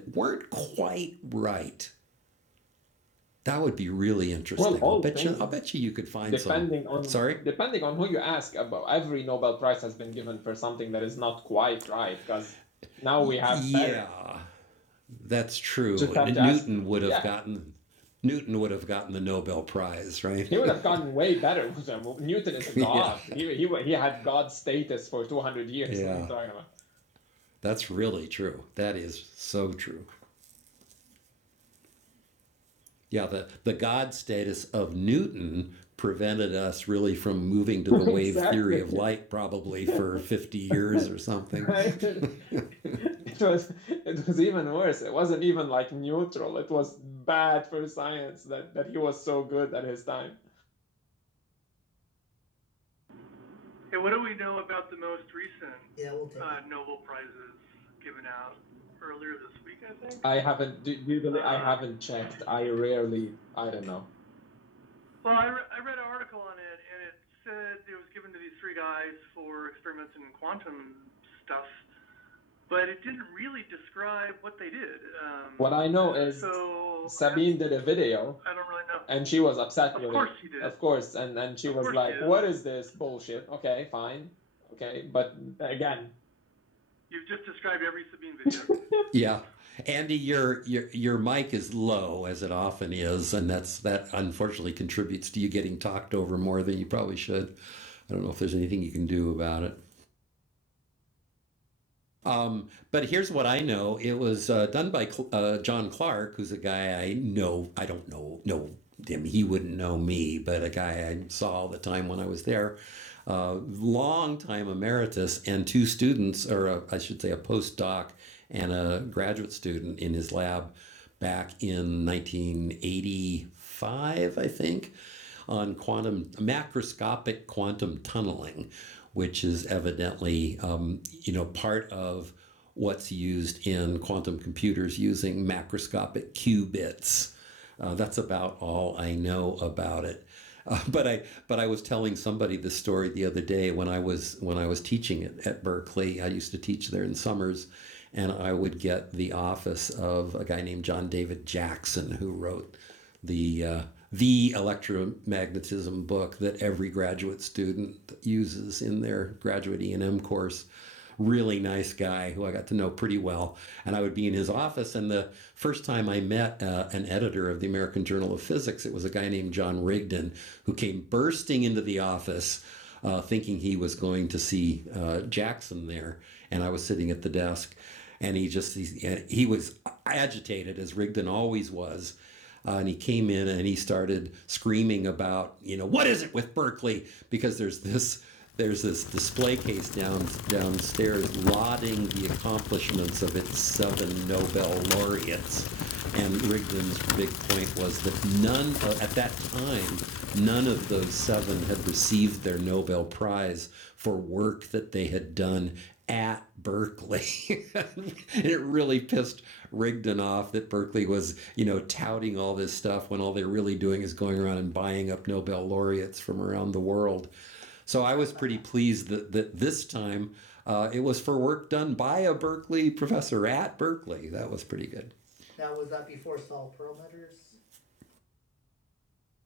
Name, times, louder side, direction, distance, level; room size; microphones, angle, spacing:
voice 1, 0.0-1.9 3.5-6.6 7.1-7.4 12.2-12.4 13.2-14.5 15.2-17.6 18.2-20.5 21.3-21.4 22.6-23.1 25.8-26.3 27.6-30.0 33.1-35.6 36.0-41.9 42.5-43.0 89.1-89.4 89.6-99.7 102.2-132.2 132.8-136.1 136.3-153.0 153.2-153.9 154.1-157.9 158.2-179.7 180.1-206.4 206.6-225.1, right 2 dB, 35° right, 0.7 m, -30 dB
voice 2, 4.6-5.4 6.2-7.2 7.6-12.5 13.0-14.0 16.0-16.6 17.0-17.3 20.5-26.6 37.9-39.0 39.9-40.0 40.9-41.1 41.5-42.2 42.9-50.3 60.2-64.0 75.6-76.4 77.1-78.3 79.1-80.2 80.8-84.3 84.8-86.1 88.4-89.0, left 2 dB, 30° left, 0.5 m, -28 dB
voice 3, 53.1-56.0 56.4-60.3 61.2-61.8 62.2-63.1 63.4-67.1 67.5-72.3 72.7-75.6 75.9-77.4 78.4-79.1 80.1-80.7 81.7-82.3 87.1-88.7, right 4 dB, 70° right, 0.8 m, -36 dB
voice 4, 56.0-56.5 63.8-63.9 218.1-218.6 225.6-227.6, left 4 dB, 60° left, 2.2 m, -39 dB
Fire, 188.5-202.9, left 9 dB, 90° left, 0.3 m, -33 dB
7.2 x 4.0 x 6.0 m
head